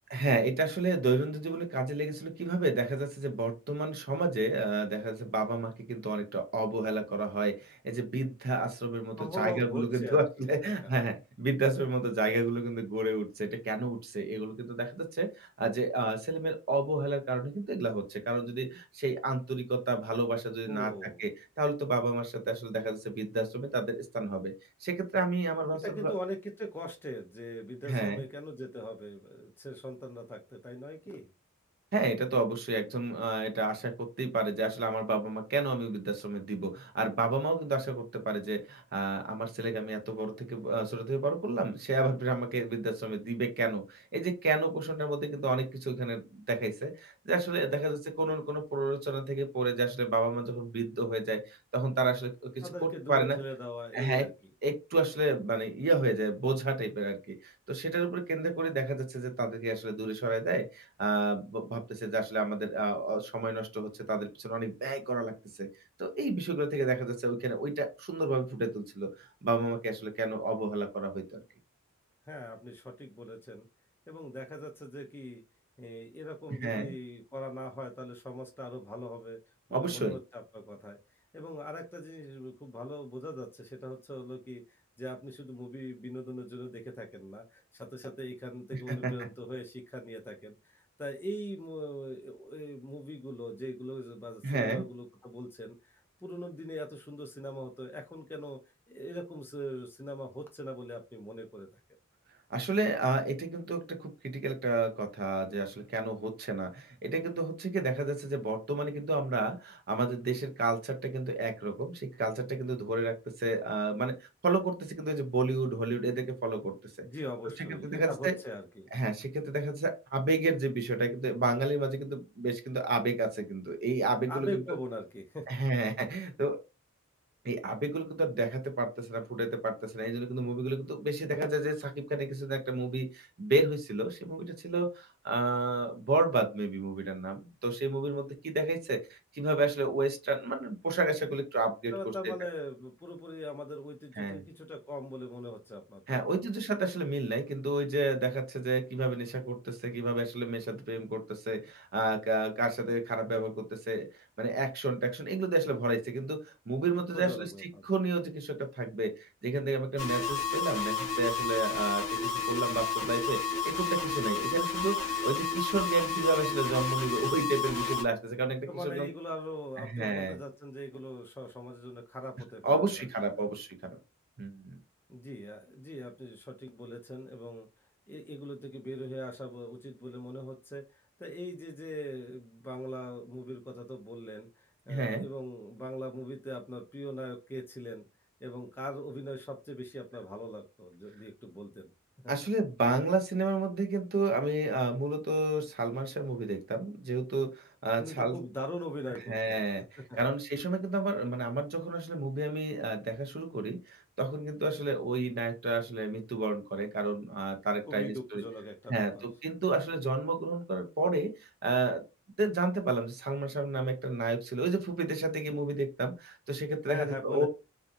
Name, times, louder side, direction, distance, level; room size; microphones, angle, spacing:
voice 1, 0.1-20.9 21.2-21.3 21.6-24.5 24.8-26.1 27.9-28.2 31.9-51.4 51.7-53.4 53.9-54.2 54.6-65.3 65.6-65.7 66.0-71.4 76.6-76.9 79.7-80.2 88.9-89.1 94.4-94.8 102.5-114.2 114.4-116.8 117.7-118.3 118.9-124.5 125.5-126.6 127.4-141.9 142.2-142.3 144.2-144.4 146.1-154.1 154.4-157.5 157.8-169.1 169.9-170.4 172.6-174.0 174.4-174.8 184.9-185.2 192.3-198.4 199.3-208.4 208.9-211.3 211.6-212.0 212.4-217.5, right 3 dB, 50° right, 0.5 m, -31 dB
voice 2, 9.2-10.5 10.8-11.0 20.7-21.2 25.8-31.3 47.7-47.8 52.6-54.3 72.3-73.7 74.1-75.4 75.8-79.4 79.7-81.0 81.3-84.6 85.0-98.6 98.9-101.7 117.0-118.9 124.3-125.4 141.9-146.4 156.9-157.8 168.7-173.0 175.1-177.7 178.1-188.0 188.4-191.9 192.2-192.3 198.0-199.6 200.1-200.3 207.9-209.3 216.9-217.5, equal, 10° left, 0.4 m, -41 dB
unalive serum, 160.0-168.0, left 6 dB, 35° left, 1.1 m, -32 dB
2.5 x 2.4 x 2.4 m
head